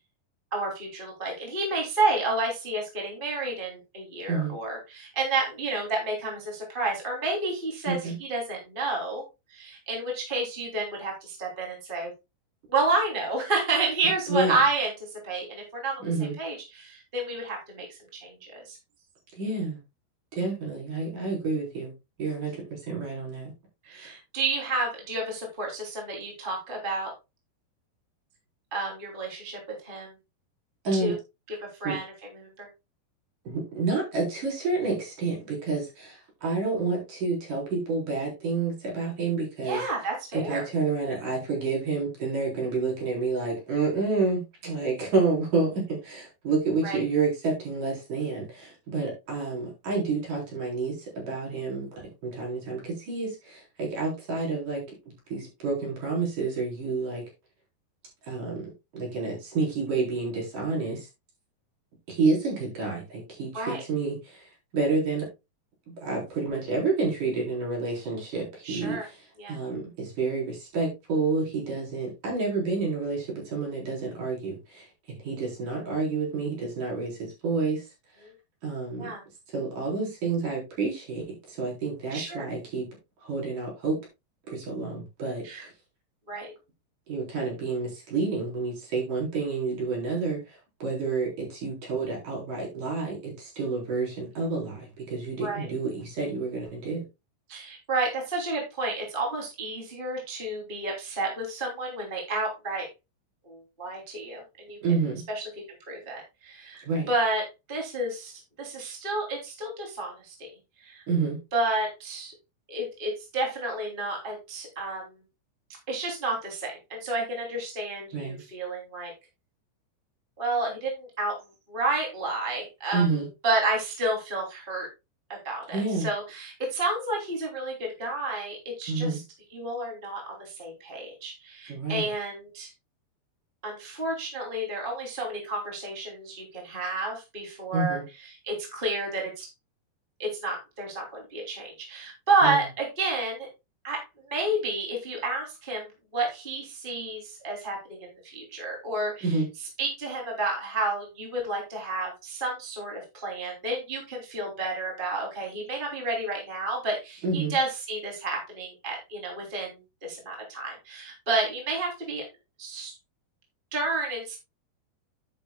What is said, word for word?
our future look like? And he may say, "Oh, I see us getting married in a year," Mhm. or and that, you know, that may come as a surprise. Or maybe he says Okay. he doesn't know, in which case you then would have to step in and say, "Well, I know, and here's what Right. I anticipate." And if we're not on the same Mhm. page, then we would have to make some changes. Yeah, definitely. I I agree with you. You're one hundred percent right on that. Do you have do you have a support system that you talk about, um, your relationship with him Um, to? Do you have a n friend or family member? n not uh, to a certain extent because I don't want to tell people bad things about him because Yeah, that's if I fair. turn around and I forgive him, then they're gonna be looking at me like, "Mm-mm," like, "Oh, well, look at what you Right. you're accepting less than." But, um, I do talk to my niece about him, like, from time to time because he is, like, outside of, like, these broken promises or you, like, um, like, in a sneaky way being dishonest, he is a good guy. Like, he Right. treats me better than I've pretty much ever been treated in a relationship. He Sure. Yeah. um, is very respectful. He doesn't, I've never been in a relationship with someone that doesn't argue. And he does not argue with me. He does not raise his voice. Mhm. Um, Yeah. so all those things I appreciate. So I think that's Sure. why I keep holding out hope for so long. But Right. you're kind of being misleading when you say one thing and you do another, whether it's you told an outright lie, it's still a version of a lie because you didn't Right. do what you said you were going to do. Right, that's such a good point. It's almost easier to be upset with someone when they outright lie to you, and you can, Hmm. especially if you can prove it. Right. But this is this is still it's still dishonesty, Hmm. but it it's definitely not, um it's just not the same. And so I can understand you Right. feeling like, well, he didn't outright lie, um, Hmm. but I still feel hurt about it. Yeah. So it sounds like he's a really good guy. It's Hmm. just you all are not on the same page. Right. And unfortunately, there are only so many conversations you can have before Hmm. it's clear that it's it's not there's not going to be a change. But Yeah. again, I, maybe if you ask him what he sees as happening in the future, or Hmm. speak to him about how you would like to have some sort of plan, then you can feel better about, okay, he may not be ready right now, but he Hmm. does see this happening at, you know, within this amount of time. But you may have to be stern and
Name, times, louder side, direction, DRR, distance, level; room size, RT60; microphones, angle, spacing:
voice 1, 0.5-9.2 9.5-12.1 12.7-14.9 15.2-16.1 16.4-18.8 23.8-27.1 28.7-30.1 30.9-31.2 31.6-32.1 32.3-32.7 39.6-40.6 46.8-47.0 63.5-63.8 68.6-69.1 69.4-69.6 78.2-78.3 79.0-79.2 82.1-82.5 85.4-85.6 86.3-86.5 95.4-95.7 97.5-102.9 103.5-104.8 105.4-105.5 105.9-110.3 110.8-111.0 111.5-112.3 112.7-115.2 115.9-119.1 120.4-121.4 121.7-123.1 123.4-124.9 125.4-129.2 129.5-132.7 133.6-138.0 138.4-139.5 140.2-143.5 143.8-149.4 149.8-162.3 162.6-162.9 163.7-164.4, right 2 dB, 15° right, 0 dB, 2.4 m, -30 dB
voice 2, 7.9-8.2 14.3-14.6 16.0-16.4 19.4-19.8 20.3-21.9 22.2-23.5 24.0-24.1 30.8-31.1 31.8-32.0 33.5-39.8 40.3-54.8 55.3-57.2 58.3-61.1 62.1-65.3 65.9-69.2 69.5-77.8 78.6-79.1 79.5-82.9 83.2-84.0 84.5-85.7 87.1-97.0 104.8-105.2 106.8-107.1 111.1-111.4 118.1-118.4 122.9-123.3 125.7-126.1 128.9-129.2 131.7-132.1 137.7-138.0 142.4-142.6 149.2-149.5 157.2-157.5, right 4 dB, 50° right, -2 dB, 5.2 m, -29 dB
11.0 x 9.2 x 2.2 m, 0.24 s
omnidirectional pair, 4.7 m